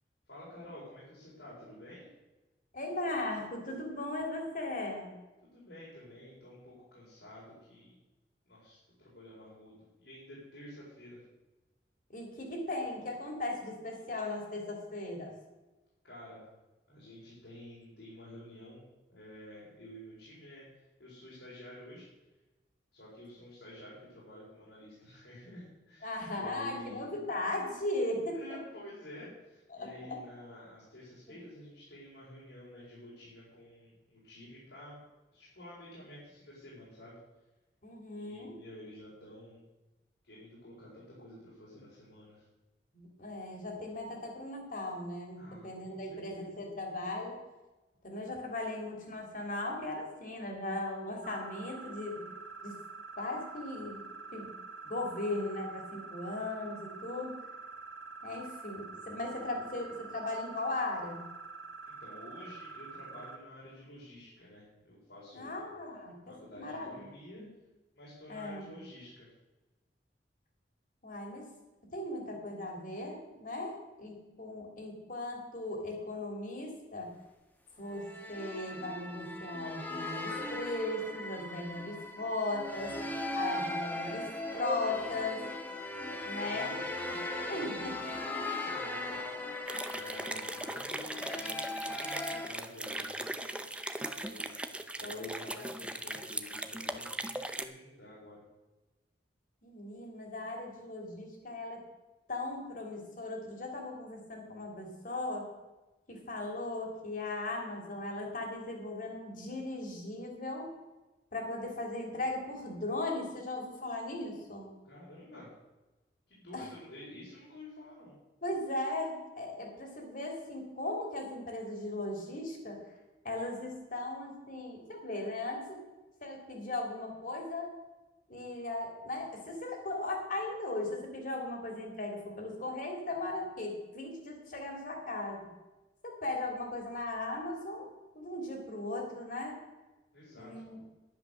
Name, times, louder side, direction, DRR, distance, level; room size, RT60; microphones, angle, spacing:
voice 1, 0.3-2.1 5.4-7.9 8.5-11.2 16.0-16.4 16.9-22.1 22.9-27.1 28.3-35.0 35.3-37.2 38.1-39.6 40.2-42.4 45.3-46.6 61.8-65.6 66.3-67.5 67.9-69.3 86.2-89.2 89.9-93.3 94.2-94.6 94.9-98.4 114.8-115.5 116.3-118.1 140.1-140.6, left 1 dB, 80° left, -7 dB, 4.7 m, -50 dB
voice 2, 2.7-5.1 12.1-15.3 26.0-28.6 29.7-30.2 31.3-31.4 37.8-38.5 42.9-47.4 48.0-52.2 52.6-52.7 53.2-54.0 54.3-54.5 54.8-57.4 58.2-61.3 65.3-66.2 66.6-66.9 67.3-67.5 68.3-68.7 71.0-71.4 71.9-77.1 77.8-84.3 84.5-85.4 86.2-86.7 87.5-87.9 95.0-95.6 99.6-101.9 102.3-105.5 106.1-110.7 111.3-114.7 116.5-116.7 118.4-122.8 123.2-125.8 126.2-127.7 128.3-135.5 136.0-137.8 138.1-139.6 140.4-140.8, left 2 dB, 50° left, 2 dB, 3.2 m, -38 dB
sound 1, 51.2-63.4, right 4 dB, 75° right, 1.6 m, -46 dB
sound 2, 77.9-92.5, left 2 dB, 10° left, 1.7 m, -38 dB
sound 3, 89.7-97.6, right 1 dB, 5° right, 0.6 m, -39 dB
10.5 x 10.5 x 6.5 m, 1.1 s
head